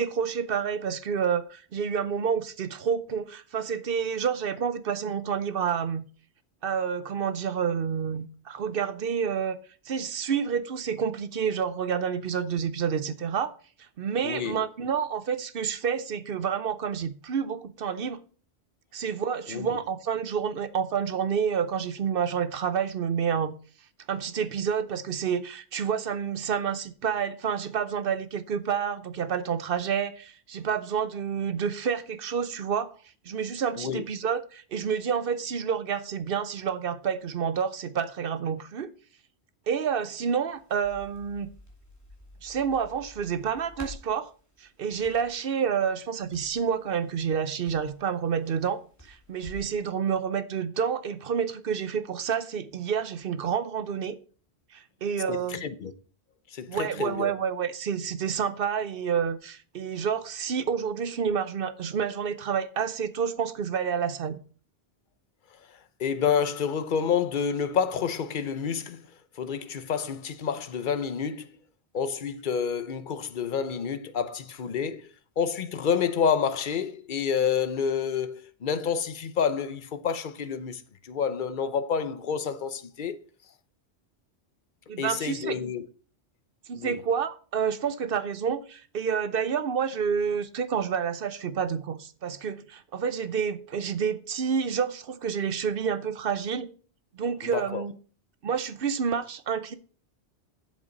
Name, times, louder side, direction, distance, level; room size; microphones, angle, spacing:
voice 1, 0.0-6.0 6.6-9.6 9.9-13.6 14.0-18.2 18.9-23.6 24.1-32.9 33.3-38.9 39.7-41.5 42.4-44.3 44.6-48.8 49.1-54.2 54.7-55.6 56.7-64.4 84.9-85.6 86.7-96.7 97.1-97.9 98.4-99.7, right 7 dB, 60° right, 0.9 m, -29 dB
voice 2, 14.2-14.6 19.5-19.7 33.8-34.0 55.3-55.9 56.5-57.3 65.7-69.0 69.4-71.5 71.9-75.1 75.4-83.2 85.0-85.9 86.7-87.0 97.5-97.8, left 7 dB, 50° left, 0.9 m, -29 dB
Crackle, 40.5-49.7, left 1 dB, 15° left, 2.6 m, -50 dB
7.9 x 7.5 x 5.2 m
omnidirectional pair, 1.1 m